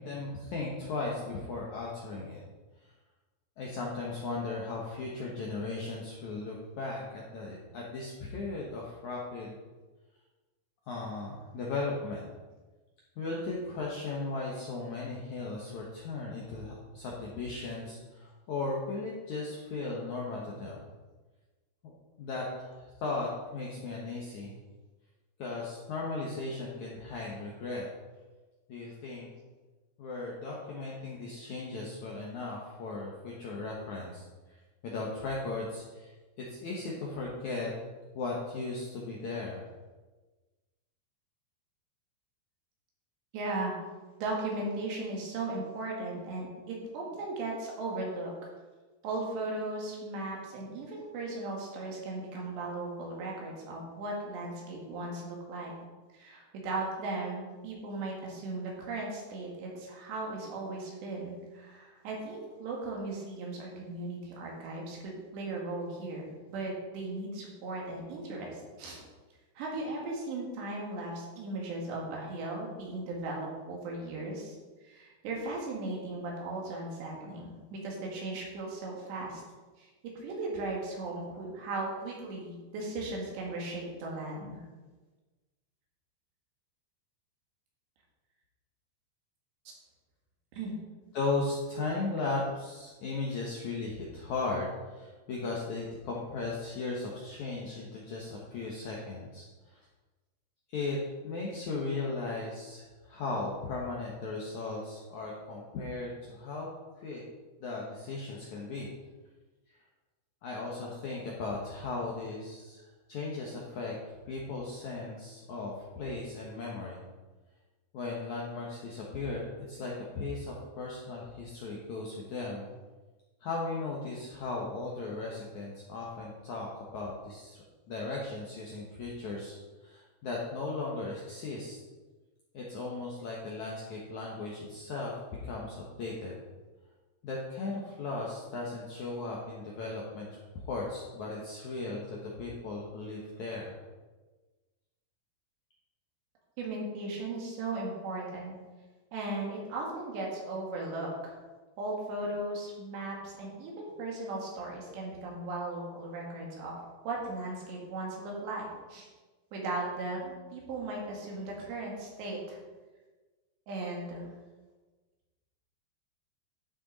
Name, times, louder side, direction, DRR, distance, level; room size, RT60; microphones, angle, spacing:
voice 1, 0.0-2.4 3.6-9.6 10.9-12.2 13.2-20.9 21.8-24.5 25.4-27.9 28.7-29.3 30.0-34.2 34.8-36.1 36.4-37.7 38.1-39.6 91.1-99.4 99.7-99.8 100.7-101.0 101.2-106.7 107.0-107.2 107.6-108.9 110.4-112.8 113.1-114.0 114.3-117.0 117.9-122.7 123.4-129.6 129.8-131.8 132.5-135.1 135.4-136.4 137.2-143.7, left 3 dB, 70° left, -3 dB, 1.8 m, -37 dB
voice 2, 43.3-43.7 44.2-48.3 49.0-55.7 56.1-69.0 69.6-74.6 74.8-79.4 79.8-79.9 80.2-84.6 90.6-90.8 146.6-148.6 149.1-151.3 151.8-156.7 157.1-159.1 159.5-162.6 163.7-164.3, right 2 dB, 80° right, -2 dB, 4.2 m, -37 dB
12.0 x 6.4 x 4.0 m, 1.3 s
omnidirectional pair, 5.0 m